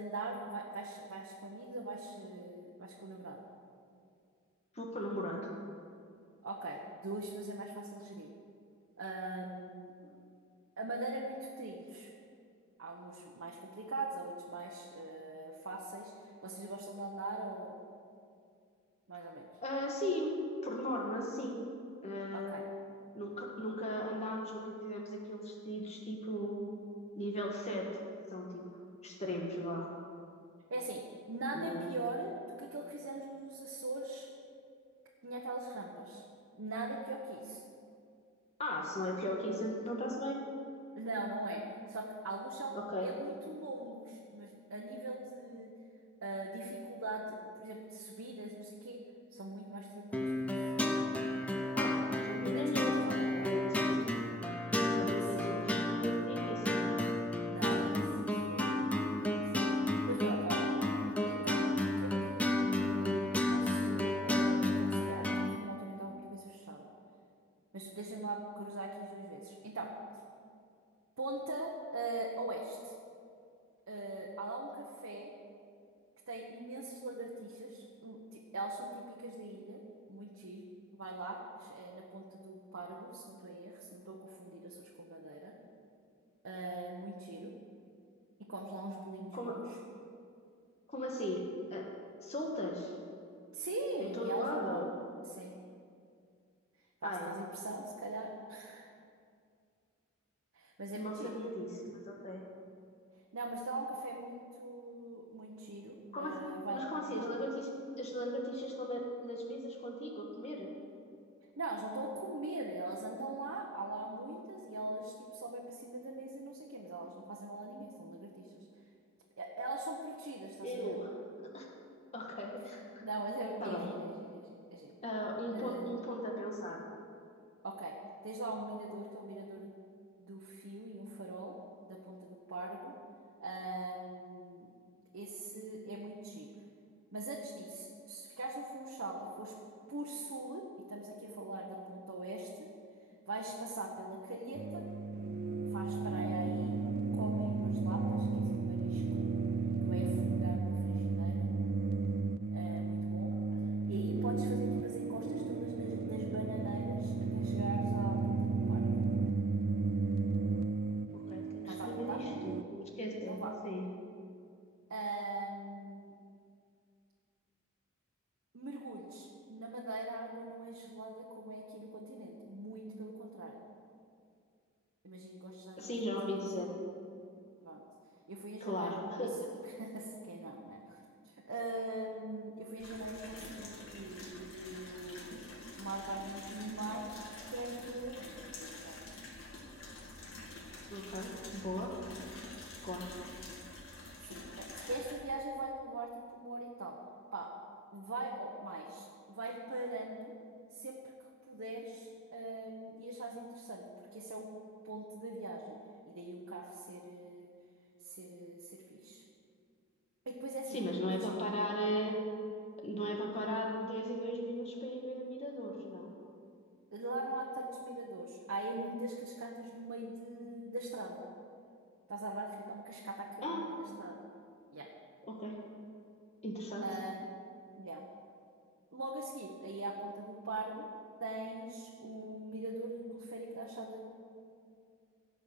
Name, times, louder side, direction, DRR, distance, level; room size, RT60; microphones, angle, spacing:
voice 1, 0.0-3.4 6.4-8.3 9.0-9.9 10.8-12.1 12.8-17.8 19.1-19.5 22.3-22.6 30.7-31.0 31.3-34.3 35.2-36.2 36.6-37.6 41.0-45.7 46.2-49.0 49.3-50.5 52.5-53.5 55.3-55.6 57.5-59.6 60.1-60.7 61.2-61.7 62.0-66.9 67.7-69.9 71.2-72.9 73.9-75.3 76.3-79.8 80.1-80.6 80.9-85.5 86.4-87.5 88.5-89.6 93.5-94.9 95.3-95.5 97.0-98.9 100.5-101.3 103.3-106.9 107.2-107.4 111.6-118.7 119.4-121.0 123.0-124.9 125.5-125.9 127.6-127.9 128.2-129.7 130.2-131.6 131.8-132.9 133.4-134.7 135.1-136.5 137.1-139.5 139.9-142.7 143.3-144.9 145.7-146.7 147.1-149.5 149.8-151.5 152.5-153.3 153.9-158.9 161.7-162.2 163.3-163.5 164.9-166.1 168.5-173.6 175.0-175.9 176.3-176.4 177.6-177.8 178.3-179.3 179.6-185.5 185.8-187.0 187.5-188.4 188.8-189.0 194.2-197.0 197.3-197.5 197.9-200.3 200.7-203.8 204.1-204.5 204.8-205.8 206.1-207.5 208.0-209.2 210.3-210.8 211.1-211.3 216.9-221.2 222.1-224.2 224.7-224.9 226.8-227.3 227.8-228.0 228.9-230.9 231.2-234.0, right 2 dB, 75° right, -1 dB, 1.0 m, -42 dB
voice 2, 4.7-5.5 19.6-20.3 20.6-21.6 22.0-22.5 23.1-26.6 27.2-27.9 28.3-28.6 29.0-29.9 31.5-31.8 38.6-40.4 42.7-43.1 51.8-53.0 53.5-54.1 54.9-56.8 89.3-89.5 90.9-91.4 91.7-91.8 92.2-92.9 94.0-94.9 97.0-97.3 101.0-102.4 106.1-106.4 106.7-107.7 108.0-110.7 120.6-121.1 121.5-121.7 122.1-123.0 123.6-123.9 125.0-126.8 153.5-153.7 161.1-163.4 163.6-163.8 175.8-176.7 178.6-179.3 190.9-192.0 192.8-193.1 210.7-212.2 212.8-216.1 223.4-223.6 225.2-225.6 226.4-226.9, equal, 30° left, 0 dB, 1.6 m, -38 dB
sound 1, 50.1-65.6, left 1 dB, 5° left, 0.6 m, -32 dB
sound 2, 144.6-162.6, right 4 dB, 45° right, 0.4 m, -34 dB
sound 3, 182.8-195.1, left 2 dB, 70° left, 2.1 m, -48 dB
16.5 x 5.6 x 6.4 m, 2.3 s
head